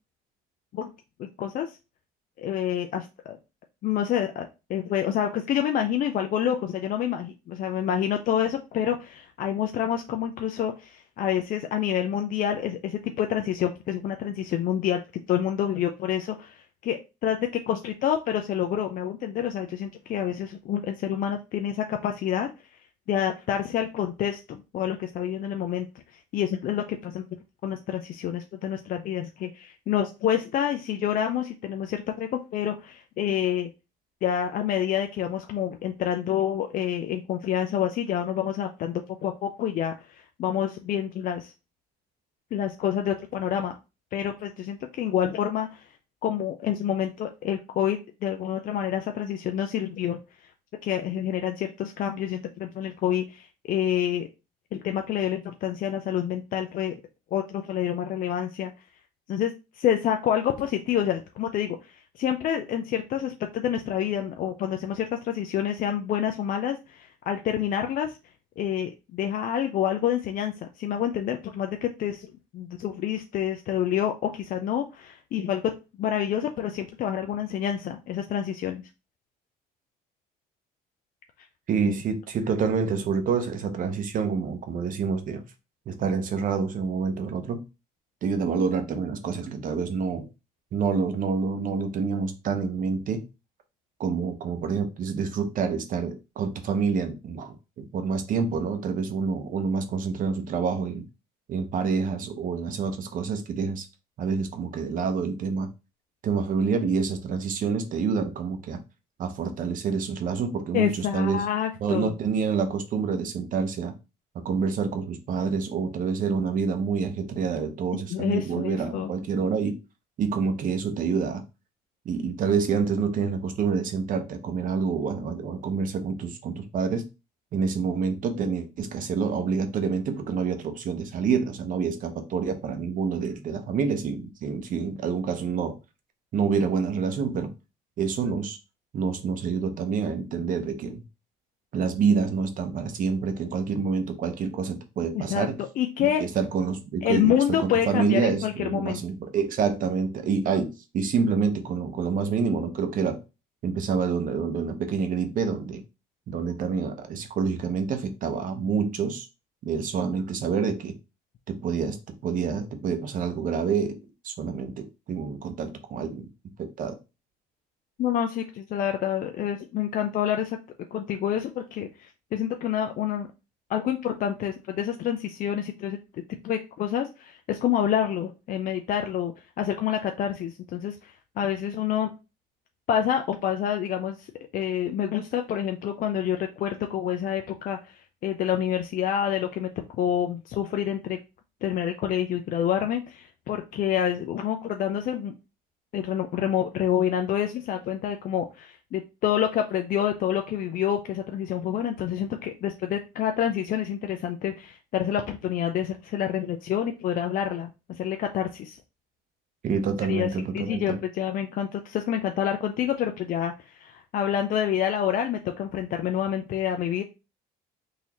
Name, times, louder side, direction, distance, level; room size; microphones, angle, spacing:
voice 1, 1.2-1.8 2.4-3.4 3.8-15.0 15.3-22.5 23.1-25.9 26.1-27.2 27.6-33.7 34.2-41.5 42.5-43.8 44.1-45.9 46.2-50.2 50.8-54.3 54.7-57.0 57.3-58.7 59.3-68.2 68.6-78.8 110.7-112.1 118.1-119.1 145.1-146.3 147.0-149.0 168.0-170.6 170.9-173.3 173.7-176.0 176.4-182.1 182.9-191.2 191.6-195.3 195.9-208.8 210.1-210.3 210.5-217.0, left 10 dB, 55° left, 0.4 m, -28 dB
voice 2, 81.7-85.4 85.9-87.6 88.2-90.3 90.7-93.2 94.0-101.0 101.5-103.9 104.2-105.7 106.2-108.8 109.2-111.4 111.8-113.9 114.3-119.8 120.2-121.4 122.1-127.1 127.5-135.8 136.3-137.5 138.0-138.6 138.9-141.0 141.7-145.6 146.0-153.2 153.6-155.8 156.3-159.3 159.6-161.0 161.5-164.0 164.2-166.3 166.6-167.0 209.6-211.0, right 5 dB, 55° right, 0.8 m, -27 dB
3.9 x 2.6 x 2.9 m
cardioid pair, 110°, 17 cm